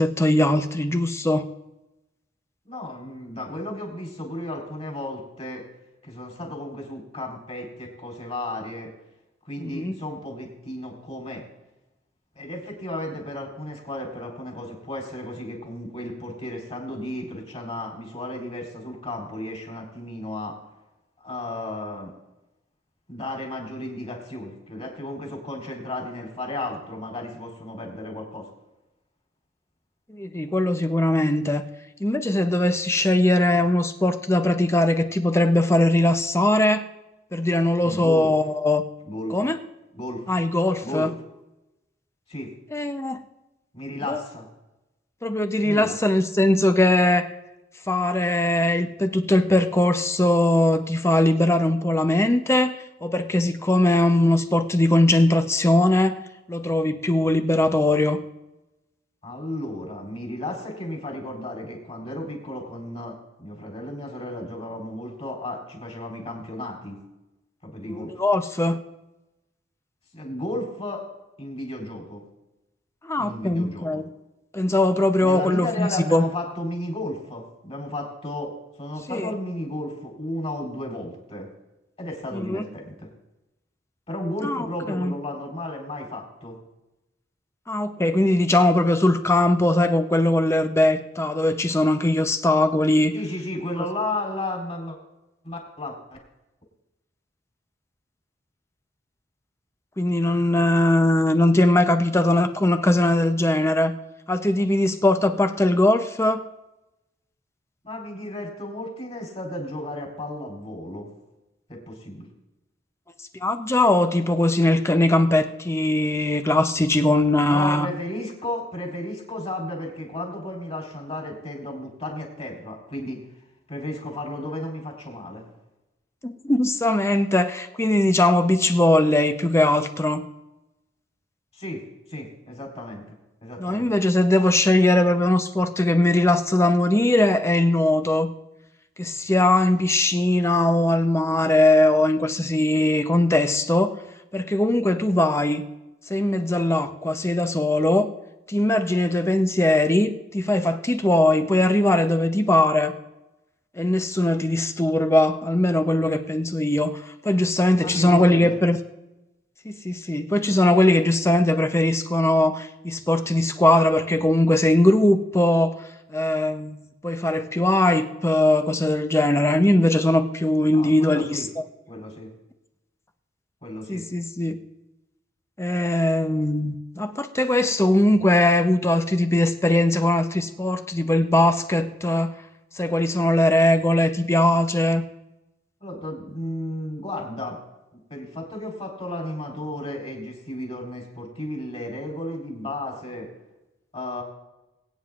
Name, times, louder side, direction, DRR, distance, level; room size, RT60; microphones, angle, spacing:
voice 1, 0.0-1.5 9.6-9.9 30.1-31.6 32.0-36.8 37.3-38.8 39.3-39.6 40.3-41.1 42.7-43.2 44.1-44.2 45.2-47.3 47.9-52.7 53.0-56.2 56.5-58.2 67.8-68.8 73.0-74.0 74.5-76.2 79.1-79.3 82.3-82.6 84.4-85.1 87.7-93.1 100.0-103.9 104.3-106.4 113.4-117.9 126.2-130.3 133.6-138.3 139.0-144.0 144.3-145.6 146.1-148.1 148.5-152.9 153.8-158.8 159.6-165.7 166.1-171.4 173.9-174.6 175.6-182.3 182.7-185.0, left 1 dB, 15° left, 8 dB, 0.7 m, -20 dB
voice 2, 2.6-5.6 6.0-8.9 9.4-11.4 12.3-20.6 21.2-22.1 23.1-28.5 37.8-38.3 39.1-39.4 39.9-40.2 40.8-41.1 42.3-42.5 43.7-44.5 45.6-46.0 59.2-67.0 67.6-68.1 70.1-71.1 71.4-72.2 73.2-74.0 75.2-78.5 78.8-81.5 82.0-83.1 84.1-86.6 93.1-95.0 95.4-96.2 107.8-111.1 111.7-112.3 117.4-123.2 123.7-125.5 131.5-131.8 132.1-133.2 133.4-133.9 157.8-158.6 170.7-171.5 171.9-172.3 173.6-174.0 185.8-187.6 187.9-193.3 193.9-194.2, left 1 dB, 40° left, 0 dB, 4.0 m, -33 dB
22.5 x 9.4 x 2.5 m, 0.97 s
head